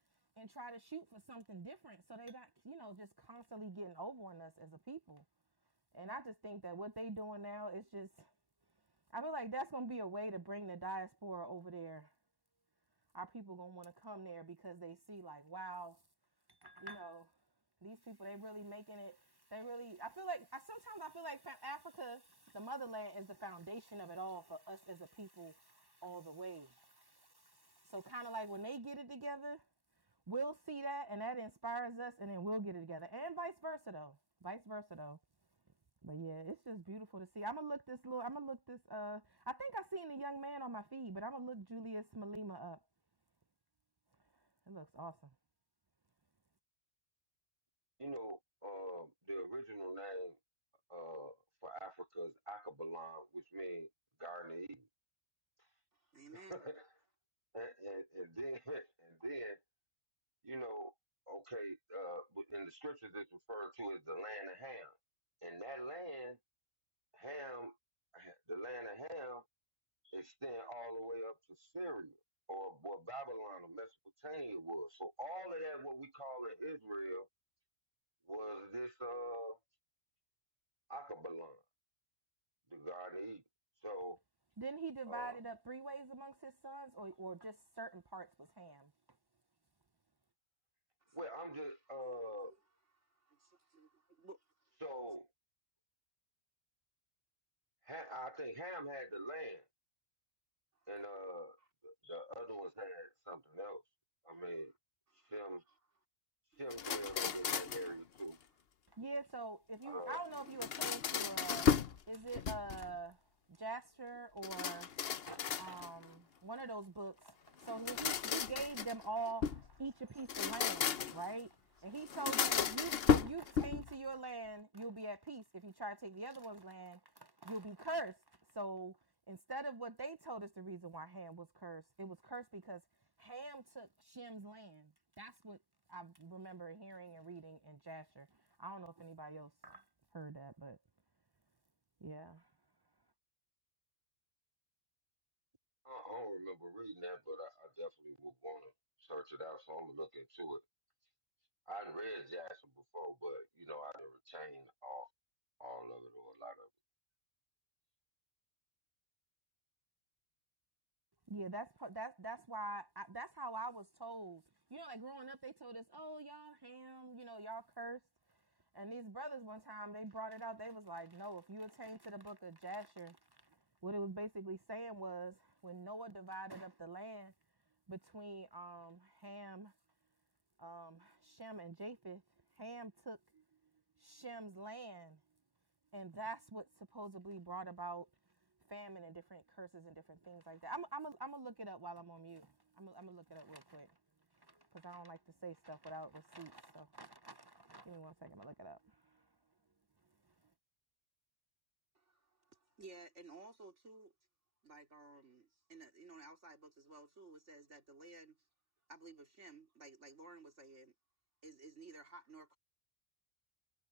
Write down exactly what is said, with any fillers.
and try to shoot for something different. So they not, you know, just constantly getting over on us as a people. And I just think that what they doing now is just, I feel like that's going to be a way to bring the diaspora over there. Our people going to want to come there because they see like, wow, you know, these people, they really making it. They really, I feel like, I sometimes I feel like Africa, the motherland, is the foundation of it all for us as a people all the way. So kind of like when they get it together, we'll see that and that inspires us and then we'll get it together. And vice versa though. Vice versa though. But yeah, it's just beautiful to see. I'm going to look this little, I'm going to look this, uh, I think I seen the young man on my feed, but I'm going to look Julius Malema up. It looks awesome. You know, uh, the original name uh, for Africa is Akabalan, which means Garden of Eden. Amen. and, and, and then, and then, you know, okay, uh, in the scriptures it's referred to as the land of Ham. And that land, Ham, the land of Ham, extend all the way up to Syria, or what Babylon or Mesopotamia was. So all of that, what we call in Israel, was this uh, Akabalan, the Garden of Eden. So didn't he divide uh, it up three ways amongst his sons, or or just certain parts was Ham? Well, I'm just uh. So I think Ham had the land, and uh, the other ones had something else. I mean, Shem, Shem lived in that area too. Yeah. So if you, uh, I don't know if you were close to, uh, is it uh Jasper or um one of those books? So he, he gave them all each a piece of land, right? And he told them, you, you came to your land, you'll be at peace. If you try to take the other one's land, you'll be cursed. So instead of what they told us the reason why Ham was cursed, it was cursed because Ham took Shem's land. That's what I remember hearing and reading in Jasher. I don't know if anybody else heard that, but yeah. I don't remember reading that, but I, I definitely would want to search it out, so I'm going to look into it. I'd read Jasher before, but, you know, I didn't retain all, all of it or a lot of it. Yeah, that's that's that's why I, that's how I was told. You know, like growing up, they told us, "Oh, y'all Ham, you know, y'all cursed." And these brothers, one time, they brought it out. They was like, "No, if you attain to the book of Jasher, what it was basically saying was when Noah divided up the land between um, Ham, um, Shem, and Japheth, Ham took Shem's land, and that's what supposedly brought about famine and different curses and different things like that." I'm I'm a, I'm gonna look it up while I'm on mute. I'm a, I'm gonna look it up real quick because I don't like to say stuff without receipts. So give me one second. I'm gonna look it up. Yeah, and also too, like um, in the you know in the outside books as well too, it says that the land, I believe of Shem, like like Lauren was saying, is is neither hot nor cold.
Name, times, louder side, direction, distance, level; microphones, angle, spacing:
voice 1, 0.4-5.2 5.9-8.3 9.1-12.1 13.1-16.0 16.6-17.3 17.8-19.2 19.5-29.6 30.3-35.2 36.0-42.8 44.7-45.3 84.6-88.9 108.9-111.8 112.1-113.2 113.5-114.9 115.6-121.5 121.8-128.2 128.5-129.0 129.3-132.8 133.2-134.9 135.2-135.6 135.9-138.3 138.6-139.8 140.1-140.8 142.0-142.5 161.3-164.4 164.7-168.0 168.7-173.2 173.8-177.3 177.9-179.7 180.6-182.2 182.6-183.4 184.0-185.2 185.9-188.1 188.7-193.9 194.5-198.8 199.1-199.2, right 2 dB, 40° right, 0.3 m, -45 dB
voice 2, 48.0-50.4 50.9-53.9 54.2-54.9 56.3-56.9 57.5-59.6 60.4-60.9 61.3-65.0 65.4-66.4 67.1-67.8 68.1-69.4 70.0-72.2 72.5-77.3 78.2-79.6 80.9-81.6 82.7-83.4 83.8-84.2 85.1-85.4 91.1-92.5 94.8-95.3 97.9-99.6 100.9-101.6 101.8-103.8 104.2-104.7 105.3-105.6 106.6-108.4 109.8-110.2 115.3-115.8 145.8-148.7 149.0-150.6 151.7-155.1 155.6-156.7, right 1 dB, 25° right, 4.2 m, -45 dB
voice 3, 55.9-56.6 91.0-91.2 91.9-92.6 93.0-94.8 100.8-100.9 101.6-101.7 104.3-104.4 105.1-105.8 106.5-106.6 111.5-111.7 115.0-115.6 201.9-204.1 204.6-208.4 208.9-210.9 211.4-212.6, right 3 dB, 70° right, 3.9 m, -57 dB
sound 1, 106.7-107.9 110.3-112.0 112.3-112.9 114.4-116.0 117.6-119.7 120.2-121.3 122.1-123.9, left 7 dB, 55° left, 1.0 m, -35 dB
omnidirectional pair, 1.3 m